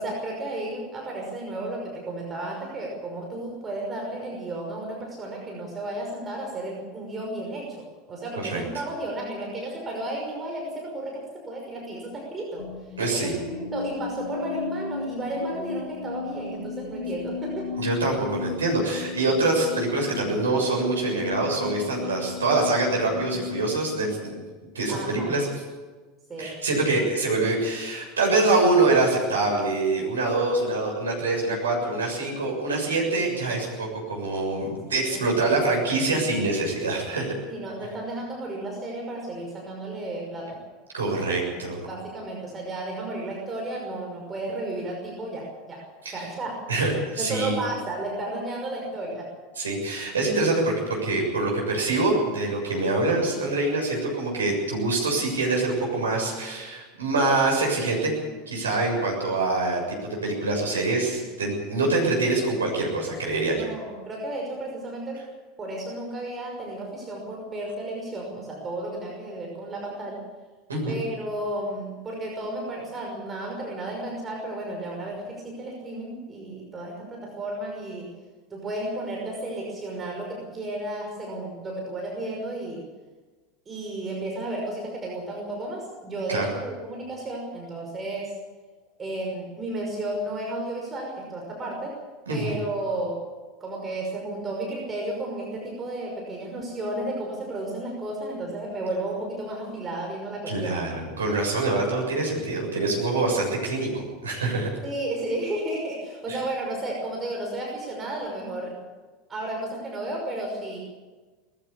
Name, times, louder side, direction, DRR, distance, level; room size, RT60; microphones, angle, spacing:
voice 1, 0.0-7.8 8.1-12.7 13.1-17.7 24.9-25.3 26.3-26.5 34.9-35.6 37.5-40.6 41.2-41.4 41.9-45.8 46.1-46.6 47.1-49.3 63.5-65.2 65.6-70.2 70.9-78.1 78.5-82.8 83.7-88.4 89.0-92.0 92.3-93.2 93.6-100.8 104.8-108.8 109.3-110.8, right 1 dB, 25° right, -1 dB, 5.7 m, -33 dB
sound 1, 12.6-24.7, left 6 dB, 75° left, 1.9 m, -35 dB
voice 2, 13.0-13.3 17.8-24.4 24.8-25.5 26.4-37.3 40.9-41.9 46.0-46.3 46.7-47.6 49.6-58.1 58.5-63.7 70.7-71.0 86.3-86.5 92.3-92.5 100.5-104.7 106.3-106.4, right 2 dB, 75° right, 0 dB, 6.9 m, -25 dB
20.5 x 15.0 x 8.6 m, 1.3 s
figure-of-eight pair, 80°, 0 cm